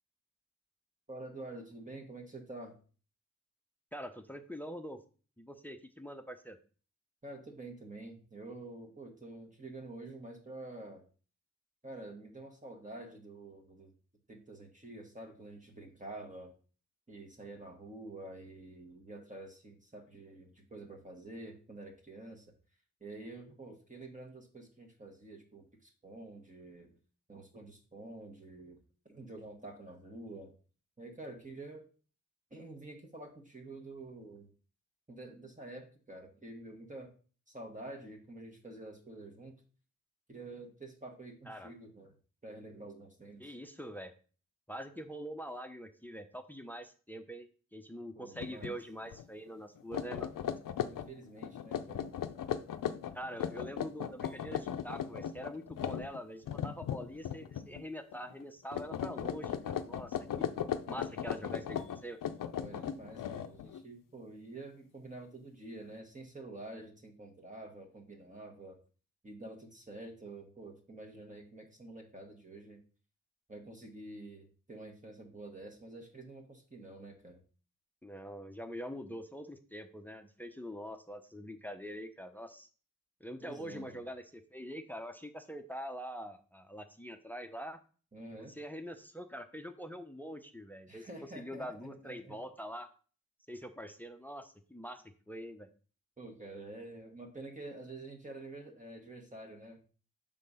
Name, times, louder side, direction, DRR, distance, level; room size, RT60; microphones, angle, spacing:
voice 1, 1.1-2.7 7.2-11.0 11.8-13.9 14.3-16.5 17.1-22.5 23.0-26.9 27.3-28.8 29.0-30.5 31.0-31.8 32.5-34.5 35.1-37.1 37.5-39.6 40.3-42.2 42.4-43.5 48.1-48.7 50.8-52.1 60.9-61.0 62.5-68.8 69.2-72.8 73.5-77.4 83.4-84.0 88.1-88.5 90.9-92.4 96.2-99.8, right 2 dB, 25° right, 1 dB, 1.3 m, -48 dB
voice 2, 3.9-5.0 5.4-6.6 41.5-41.7 43.4-44.1 44.7-50.3 53.1-60.5 60.9-62.2 78.0-82.7 83.2-87.8 88.6-91.1 91.3-92.9 93.5-95.7, equal, 5° left, 8 dB, 0.6 m, -44 dB
sound 1, 48.4-48.7 49.1-49.2 49.8-57.8 58.1-58.4 58.7-63.8, left 9 dB, 85° left, 0.5 m, -38 dB
6.6 x 3.7 x 5.5 m, 0.39 s
wide cardioid pair, 90°, 32 cm